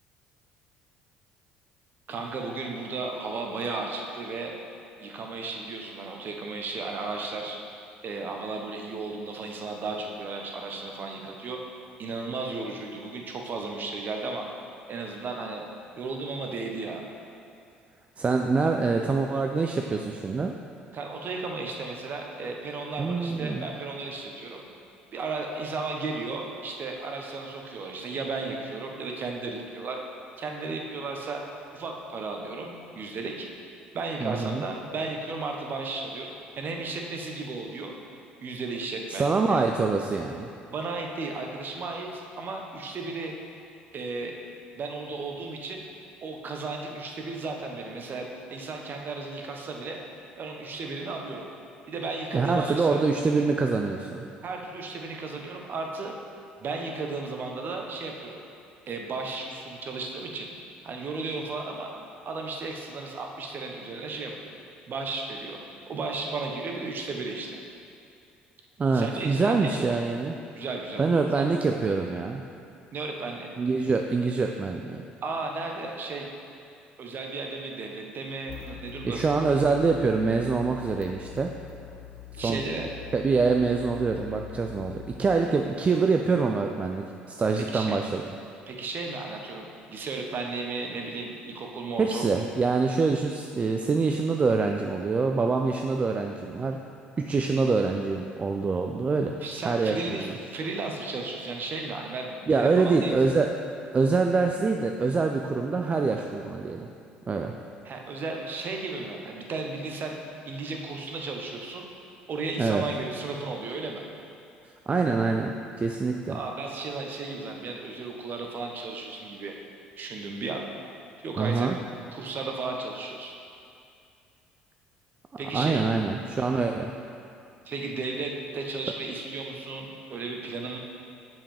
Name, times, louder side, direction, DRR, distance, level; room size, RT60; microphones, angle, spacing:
voice 1, 2.1-4.5 5.0-7.6 8.0-11.6 12.0-14.5 14.9-15.6 16.0-17.1 20.9-24.6 25.1-30.0 30.4-31.4 31.7-33.5 33.9-38.0 38.4-39.3 40.7-43.4 43.9-44.4 44.7-45.8 46.2-50.0 50.4-51.4 51.9-53.0 54.4-56.2 56.6-58.4 58.9-60.5 60.8-61.9 62.3-64.5 64.9-67.6 68.9-69.8 70.5-71.0 71.4-71.5 72.9-73.5 75.2-76.3 77.0-79.3 82.4-82.9 87.6-88.0 88.7-92.5 99.4-103.1 107.8-110.2 110.5-111.9 112.3-114.0 116.3-119.5 120.0-120.6 121.2-121.7 122.1-123.3 125.4-125.9 127.6-130.8, right 3 dB, 45° right, 2 dB, 0.9 m, -34 dB
voice 2, 18.2-20.5 23.0-23.6 34.2-34.6 39.1-40.5 52.3-54.2 68.8-70.3 71.0-72.4 73.6-75.0 79.0-81.5 82.4-82.6 83.1-88.2 92.0-96.8 97.2-99.3 99.6-100.3 102.5-103.5 103.9-106.9 107.3-107.5 112.6-112.8 114.9-116.4 121.4-121.8 125.5-126.9, right 4 dB, 30° right, 3 dB, 0.4 m, -25 dB
sound 1, 78.5-85.1, left 13 dB, 70° left, 0.6 m, -43 dB
6.9 x 5.3 x 3.4 m, 2.5 s
hypercardioid pair, 60°, 5 cm